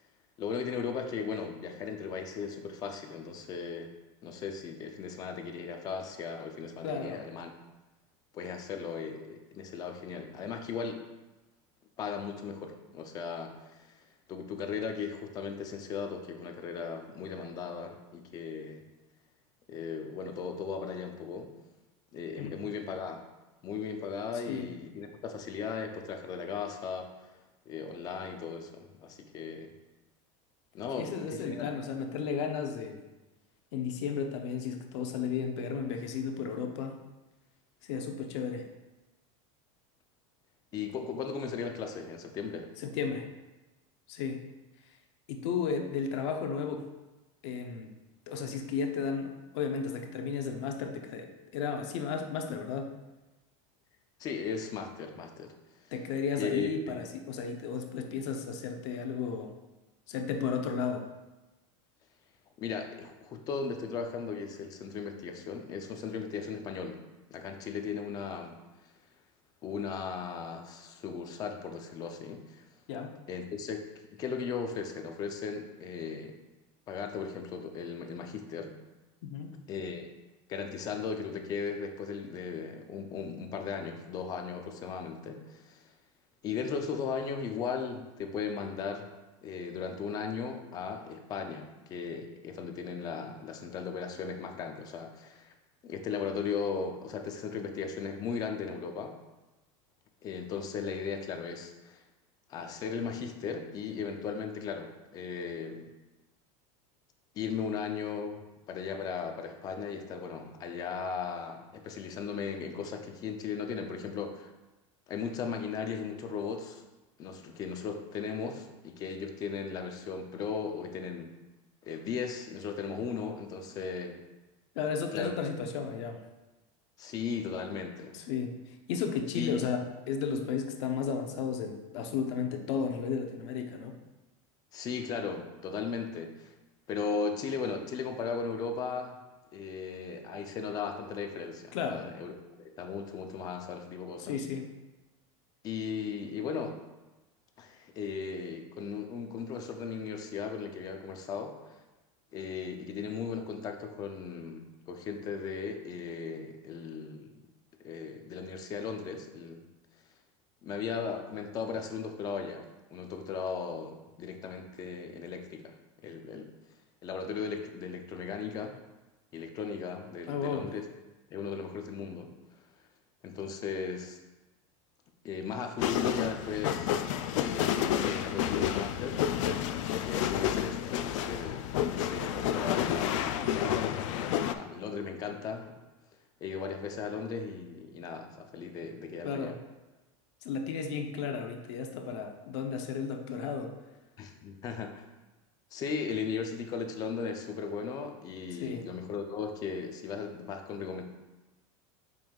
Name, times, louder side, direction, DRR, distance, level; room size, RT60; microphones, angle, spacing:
voice 1, 0.4-3.9 4.2-7.5 8.3-11.0 12.0-14.0 14.3-18.8 19.7-21.5 22.1-23.2 23.6-27.3 27.7-29.7 30.7-31.7 40.7-42.7 54.2-55.5 56.4-57.0 62.6-67.0 67.3-68.6 69.6-72.6 73.3-73.8 74.2-76.3 76.9-78.7 79.7-80.1 80.5-85.9 86.4-89.1 89.4-95.5 95.8-99.1 100.2-102.0 102.5-105.9 107.3-108.4 108.7-114.5 115.1-116.8 117.2-121.3 121.8-124.2 125.1-125.3 127.0-128.1 129.3-129.6 134.7-136.5 136.9-139.2 139.5-144.4 145.6-146.8 147.6-151.8 152.3-157.4 157.8-159.6 160.6-165.8 166.0-166.5 167.0-168.8 169.3-170.8 171.3-172.3 173.2-174.2 175.2-179.5 180.0-185.7 186.4-189.5 194.2-195.0 195.7-201.0, left 6 dB, 25° left, 5 dB, 0.5 m, -37 dB
voice 2, 6.8-7.2 22.4-22.5 24.5-24.7 31.0-33.0 33.7-36.9 37.8-38.7 42.8-43.3 44.1-44.4 45.3-46.9 47.4-47.9 48.3-52.9 55.9-59.5 60.1-61.1 72.9-73.1 79.2-79.5 124.7-126.2 128.1-128.6 128.9-133.9 141.7-142.1 144.2-144.7 170.3-170.7 189.2-189.6 190.4-193.7 198.5-198.9, left 6 dB, 65° left, 5 dB, 0.7 m, -34 dB
sound 1, 175.8-184.5, left 10 dB, 85° left, 0.4 m, -30 dB
7.7 x 5.4 x 2.4 m, 1.1 s
supercardioid pair, 175°, 16 cm